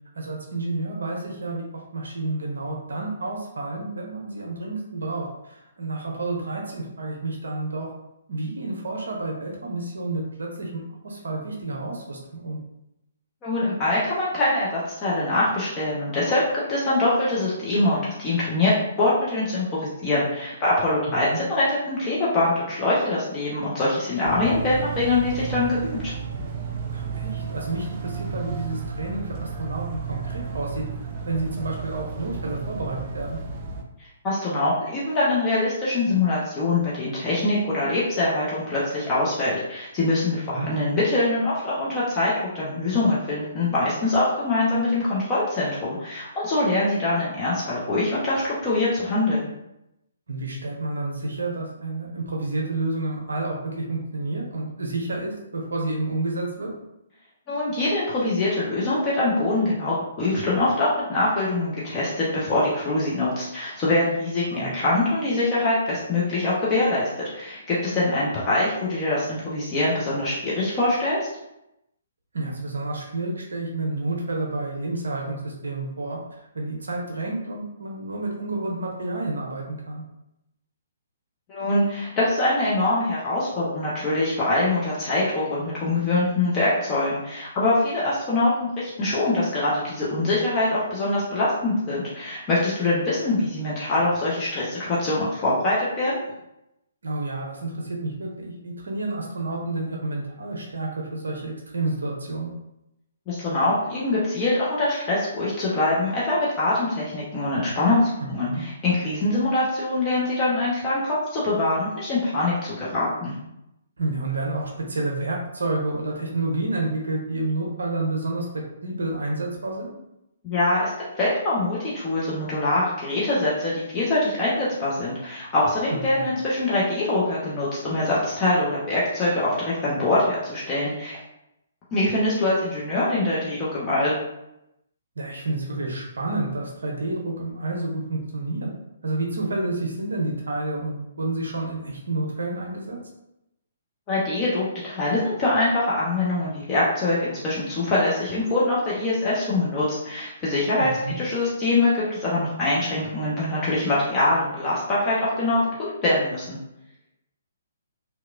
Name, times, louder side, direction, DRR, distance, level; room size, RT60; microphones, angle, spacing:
voice 1, 0.1-1.6 1.9-7.9 8.3-12.6 21.3-21.4 26.9-30.9 31.3-33.4 40.5-40.7 50.3-56.7 64.5-64.7 72.3-76.2 76.5-80.0 97.0-102.5 108.2-108.6 114.0-119.9 125.9-126.2 135.2-138.7 139.0-143.0 150.8-151.2, right 2 dB, 65° right, -1 dB, 0.7 m, -29 dB
voice 2, 13.4-16.4 16.7-26.1 34.0-49.5 57.5-71.3 81.5-96.2 103.3-113.3 120.4-131.2 131.9-134.1 144.1-150.9 151.2-156.6, left 2 dB, 25° left, -8 dB, 0.6 m, -23 dB
sound 1, 24.2-33.8, right 5 dB, 35° right, 0.4 m, -33 dB
2.9 x 2.3 x 2.4 m, 0.86 s
figure-of-eight pair, 130°, 0 cm